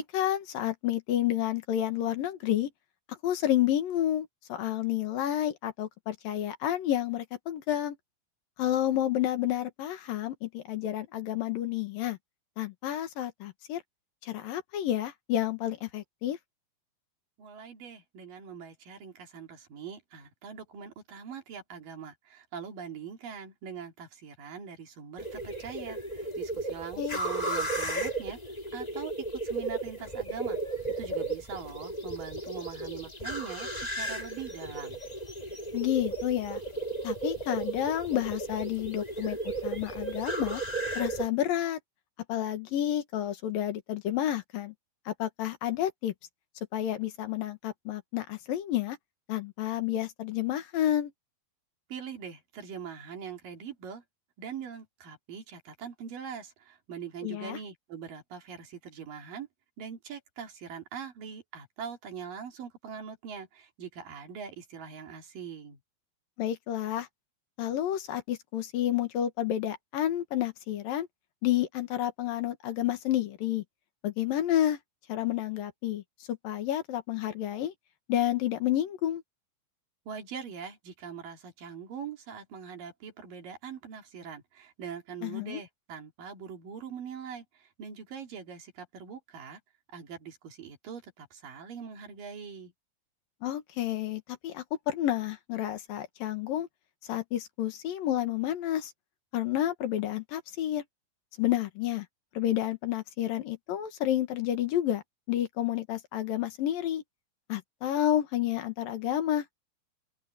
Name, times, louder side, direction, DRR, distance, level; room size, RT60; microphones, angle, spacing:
voice 1, 0.0-2.7 3.1-8.0 8.6-12.2 12.6-13.8 14.2-16.4 27.0-27.2 35.7-36.6 37.0-39.4 39.6-40.6 41.0-41.8 42.3-44.7 45.1-46.1 46.7-49.0 49.3-51.1 57.2-57.6 66.4-67.1 67.6-71.1 71.4-73.6 74.0-74.8 75.1-76.0 76.3-77.7 78.1-79.2 85.2-85.6 93.4-96.7 97.1-98.9 99.3-100.8 101.4-102.1 102.3-105.0 105.3-107.0 107.5-109.5, left 12 dB, 75° left, 3.2 m, -30 dB
voice 2, 17.4-28.4 28.7-30.6 31.0-35.0 51.9-54.0 54.4-59.5 59.8-65.8 80.1-89.6 89.9-92.7, right 7 dB, 70° right, 4.3 m, -42 dB
sound 1, 25.2-41.3, right 2 dB, 15° left, 1.6 m, -34 dB
open air
omnidirectional pair, 4.1 m